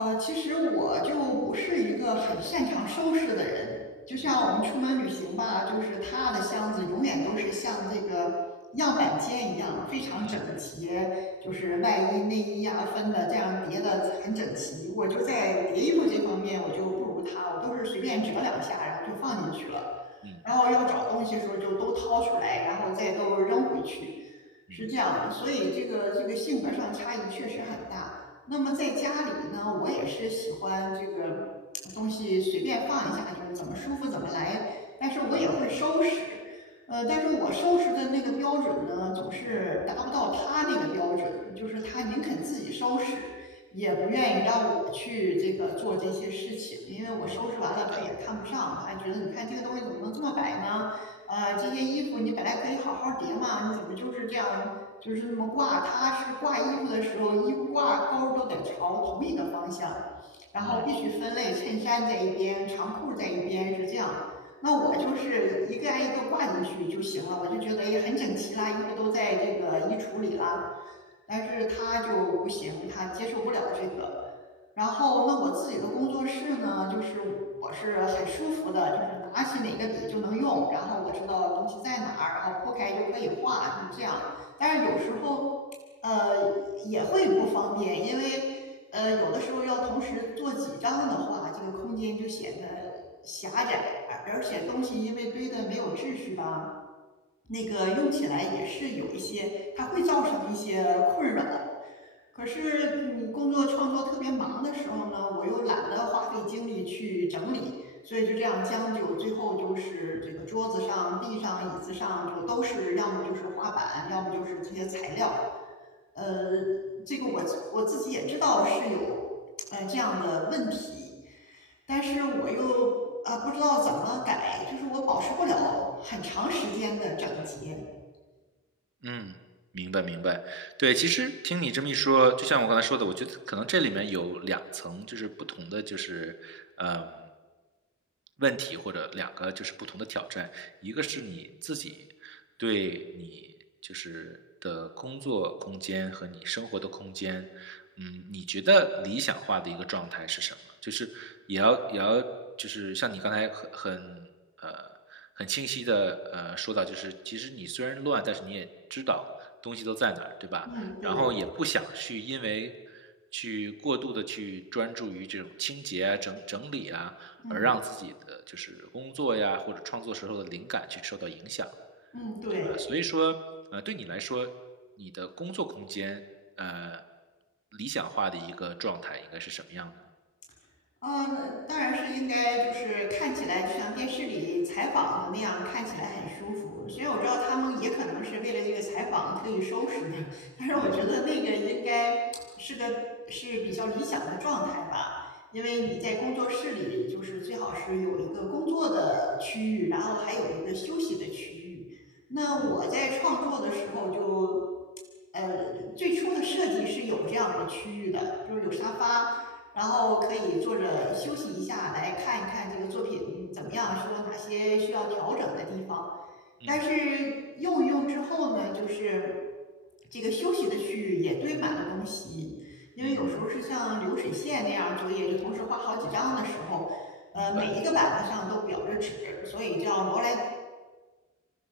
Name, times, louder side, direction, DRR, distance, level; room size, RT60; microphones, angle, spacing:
voice 1, 0.0-3.8 4.1-8.3 8.7-19.8 20.4-24.1 24.7-28.1 28.5-31.4 31.8-54.7 55.0-60.0 60.5-64.2 64.6-70.6 70.8-70.9 71.3-74.1 74.8-84.2 84.6-85.4 86.0-88.6 88.9-96.7 97.5-101.6 102.3-107.7 108.0-115.4 116.1-116.7 117.1-119.2 119.7-121.1 121.9-123.0 123.2-127.8 160.7-161.3 167.4-167.7 172.1-172.7 181.0-192.2 192.6-193.0 193.3-195.1 195.5-201.8 202.3-204.6 205.3-209.5 209.7-216.1 216.7-219.3 220.1-227.0 227.3-230.4, left 1 dB, 40° left, 1 dB, 7.9 m, -29 dB
voice 2, 129.0-129.4 129.7-137.2 138.4-141.9 142.2-143.5 143.8-144.4 144.6-150.6 150.8-152.3 152.6-154.3 154.6-171.7 172.6-173.4 173.7-174.5 175.0-176.2 176.6-177.0 177.7-179.9 190.8-191.0 195.8-196.0 202.6-202.8 216.6-216.8 223.0-223.3 227.3-227.7, right 4 dB, 65° right, 9 dB, 1.3 m, -31 dB
28.5 x 24.0 x 7.6 m, 1.3 s
head